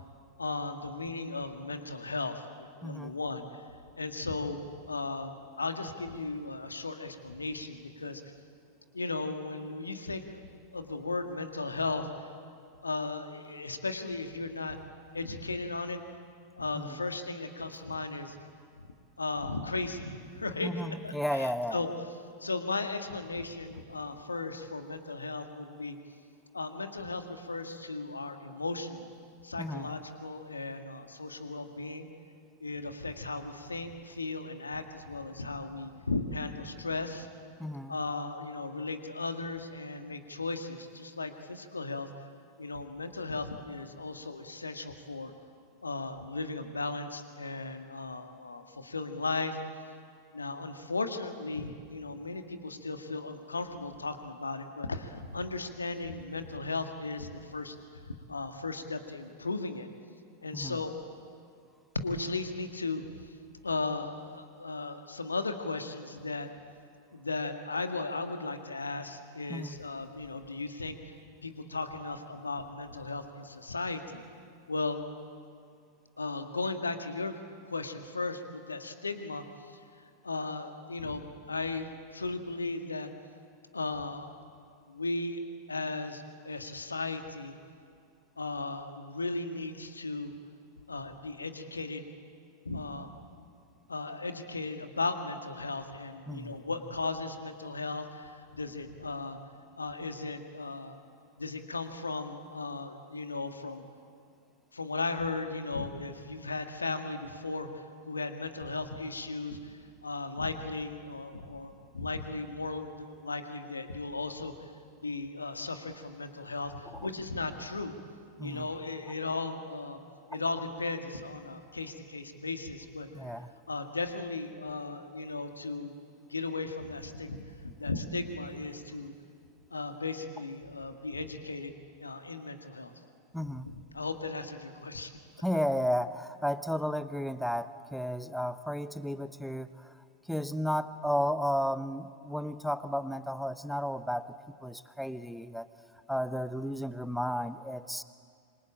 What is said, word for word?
on the meaning of mental health, number Mhm. one. And so uh, I'll just give you a short explanation because, you know, when, when you think of the word mental health, uh, especially if you're not educated on it, uh, the Mhm. first thing that comes to mind is uh, crazy, right? Mhm. Yeah, yeah, yeah. So, so my explanation uh, first for mental health would be uh, mental health refers to our emotional, Mhm. psychological, and uh, social well-being. It affects how we think, feel, and act, as well as how we handle stress, Mhm. uh, you know, relate to others, and make choices. Just like physical health, you know, mental health is also essential for uh, living a balanced and uh, uh, fulfilling life. Now, unfortunately, you know, many people still feel uncomfortable talking about it, but understanding mental health is the first uh, first step to improving it. And Mhm. so, which leads me to uh, uh, some other questions that that I would I would like to ask is, Mhm. uh, you know, do you think people talk enough about mental health in society? Well, uh, going back to your question first, that stigma, uh, you know, I truly believe that uh, we as a society uh, really needs to uh, be educated, uh, uh, educated about mental health and you know Mhm. what causes mental health. Does it uh, uh, is it uh, does it come from uh, you know from from what I heard, you know, if you've had family before who had mental health issues, uh, likely or, or likely more likely that you'll also be uh, suffering from mental health, which is not true. You Mhm. know, it, it all uh, it all depends. It's on a case to case basis, but Yeah. uh, definitely, uh, you know, to get away from that stig- that stigma is to uh, basically uh, be educated uh, in mental health. Mhm. I hope that answers your question. Yeah, yeah, yeah. I totally agree on that because uh, for you to be able to, because not all, um, when we talk about mental health, it's not all about the people is crazy that uh, they're losing their mind. It's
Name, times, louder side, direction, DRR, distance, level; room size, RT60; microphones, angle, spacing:
voice 1, 0.4-3.4 4.0-8.2 8.9-10.4 10.7-12.1 12.8-14.8 15.1-16.0 16.6-18.4 19.2-20.7 21.0-22.1 22.4-26.0 26.5-29.1 29.4-32.1 32.6-37.3 37.9-42.1 42.6-45.3 45.8-49.6 50.3-57.8 58.3-59.9 60.4-61.0 62.0-63.0 63.6-66.5 67.1-71.0 71.4-74.2 74.7-75.0 76.2-77.4 77.7-79.4 80.2-83.1 83.7-84.3 84.9-85.4 85.7-87.5 88.4-90.3 90.9-92.1 92.7-93.1 93.9-99.4 99.8-101.0 101.4-103.8 104.7-107.7 108.1-109.6 110.0-114.5 115.0-117.9 118.4-120.0 120.3-123.1 123.7-125.9 126.3-127.4 127.8-129.1 129.7-131.7 132.0-132.9 133.7-135.1, left 3 dB, 75° left, 7 dB, 1.8 m, -36 dB
voice 2, 2.8-3.2 16.7-17.0 20.6-21.8 29.6-29.9 37.6-38.0 60.5-60.8 69.5-69.8 96.3-96.6 116.6-116.7 116.9-117.1 118.4-118.7 123.1-123.5 133.3-133.7 135.4-139.9 140.3-144.3 144.6-145.7 146.1-148.0, equal, ahead, 14 dB, 1.0 m, -33 dB
27.0 x 24.5 x 8.8 m, 2.3 s
figure-of-eight pair, 90°, 0 cm